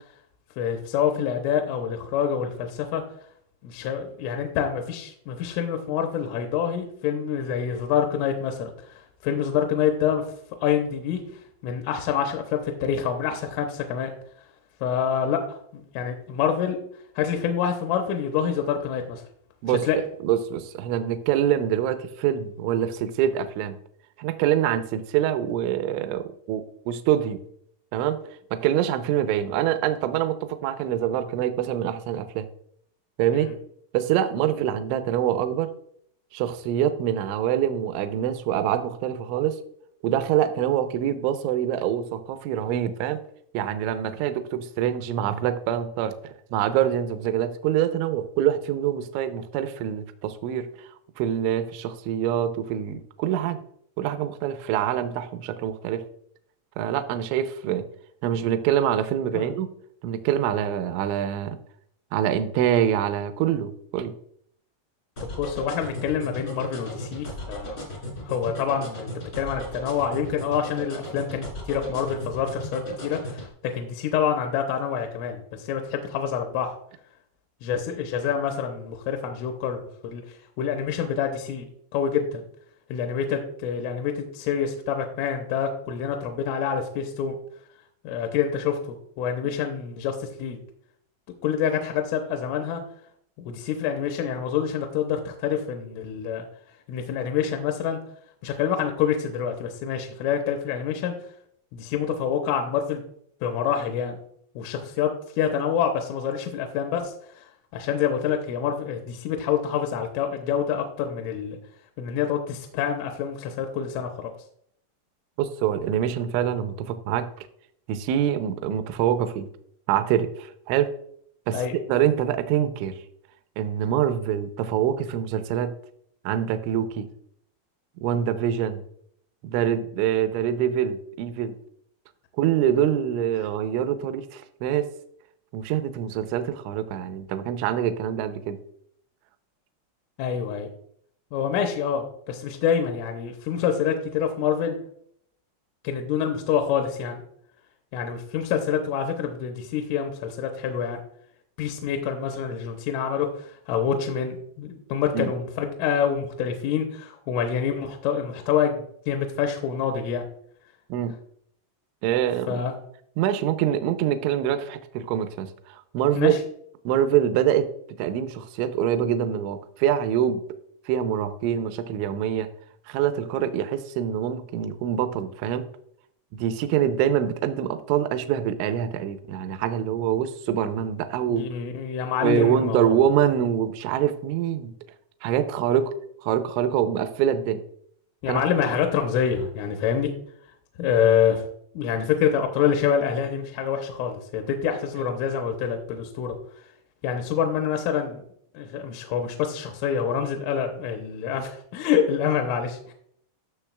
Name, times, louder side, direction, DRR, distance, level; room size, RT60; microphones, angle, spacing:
voice 1, 0.6-3.0 3.6-10.2 10.6-11.2 11.6-14.1 14.8-16.8 17.2-19.2 19.9-20.0 33.3-33.5 59.3-59.5 65.2-67.8 68.2-76.7 77.6-81.7 81.9-82.4 82.9-87.4 88.0-88.8 89.2-90.6 91.4-92.8 93.4-96.5 96.9-98.0 98.4-101.1 101.7-103.0 103.4-104.2 104.6-111.6 112.0-114.3 121.5-121.7 140.2-140.7 141.3-144.8 145.8-147.2 147.9-151.0 151.6-160.2 162.5-162.8 166.2-166.4 181.3-183.0 188.2-190.1 190.8-191.5 191.7-196.4 197.0-198.2 198.5-202.9, left 8 dB, 85° left, 4 dB, 3.2 m, -26 dB
voice 2, 19.6-23.8 24.2-27.4 27.9-32.5 33.2-33.5 33.9-35.7 36.3-39.6 40.0-43.2 43.5-50.9 51.2-53.6 54.0-56.0 56.8-57.8 58.2-59.7 60.0-61.6 62.1-64.1 115.4-117.5 117.9-119.5 119.9-120.9 121.5-123.0 123.6-125.7 126.3-127.1 128.0-128.8 129.4-131.6 132.4-134.9 135.5-138.6 155.1-155.3 160.9-161.1 162.0-162.6 163.2-166.3 166.9-167.7 168.0-170.4 170.9-172.5 172.9-175.7 176.3-181.5 182.2-184.7 185.2-187.6 188.3-188.4, right 10 dB, 85° right, 9 dB, 2.8 m, -25 dB
sound 1, 65.2-73.5, left 1 dB, 60° left, 0.8 m, -36 dB
13.0 x 6.4 x 2.3 m, 0.66 s
omnidirectional pair, 5.9 m